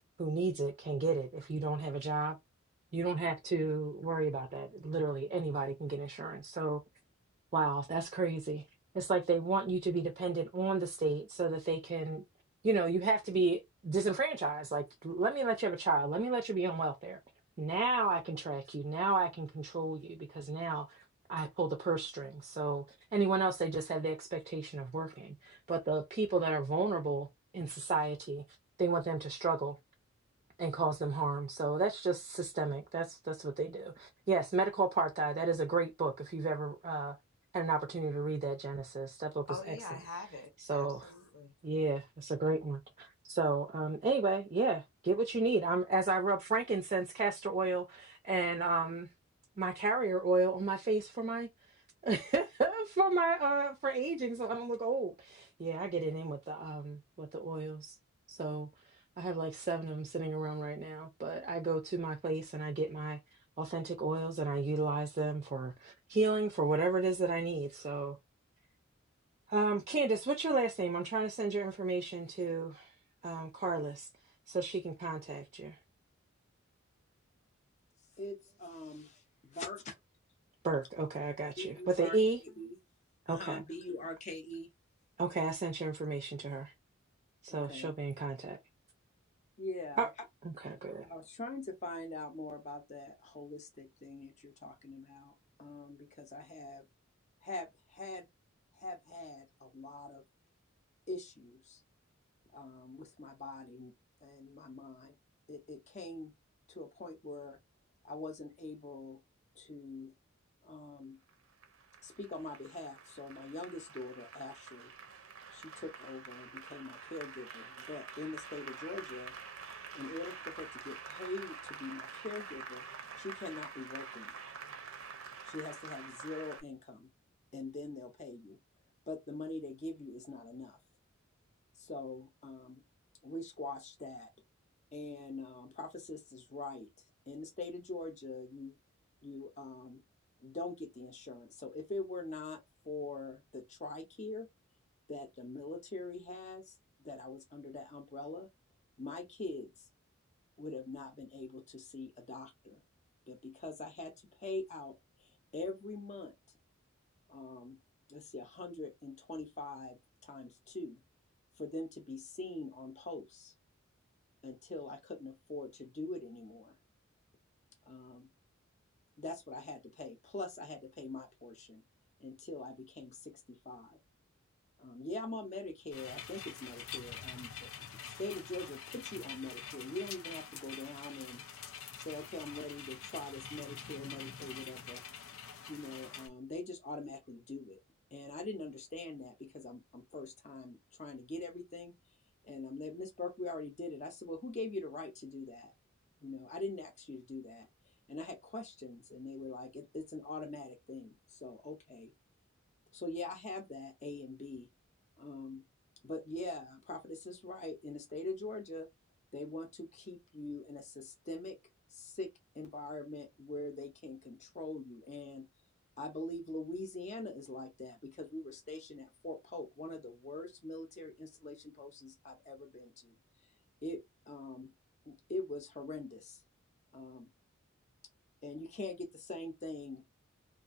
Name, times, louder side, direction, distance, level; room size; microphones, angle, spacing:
voice 1, 0.2-2.4 2.9-6.8 7.5-8.6 8.9-12.2 12.6-17.2 17.6-21.0 21.3-22.8 23.1-27.3 27.5-28.4 28.8-29.8 30.6-37.2 37.5-39.8 40.6-41.1 41.6-49.1 49.6-51.5 52.0-58.0 58.3-58.7 59.2-63.2 63.6-68.2 69.5-72.9 73.2-74.1 74.5-75.8 80.6-82.4 83.3-83.6 85.2-86.7 87.4-88.6 90.0-90.1 90.4-91.0, right 3 dB, 35° right, 0.4 m, -33 dB
voice 2, 39.5-41.5, left 3 dB, 75° left, 0.9 m, -44 dB
voice 3, 78.2-79.9 81.6-82.2 82.6-82.8 83.3-84.7 87.5-87.9 89.6-90.0 91.0-95.3 95.6-96.9 97.4-98.3 98.7-100.2 101.1-101.8 102.5-103.9 104.2-105.2 105.5-106.3 106.7-107.6 108.0-109.2 109.6-110.1 110.6-111.2 112.0-114.9 115.5-119.3 119.9-122.8 123.2-124.3 125.4-127.1 127.5-128.6 129.1-130.8 131.8-132.8 133.2-134.3 134.9-136.9 137.3-138.8 139.2-140.0 140.4-144.5 145.1-146.7 147.0-148.5 149.0-149.7 150.6-152.8 153.3-154.1 154.4-154.9 155.5-156.3 157.3-157.8 158.1-161.0 161.6-163.5 164.4-166.7 167.9-168.3 169.2-171.8 172.2-174.0 174.8-177.7 178.0-181.4 182.0-185.0 185.7-187.8 188.1-191.9 192.4-195.7 196.2-197.7 198.1-202.1 202.9-204.7 205.2-205.6 206.0-208.9 209.3-211.5 211.9-215.5 216.0-223.1 223.8-224.0 224.3-224.7 225.1-226.4 226.9-227.3 228.4-230.0, left 2 dB, 35° left, 0.6 m, -44 dB
Applause, 111.3-126.6, right 6 dB, 85° right, 0.5 m, -48 dB
sound 1, 175.9-186.3, left 8 dB, 90° left, 0.5 m, -47 dB
2.6 x 2.5 x 2.5 m
head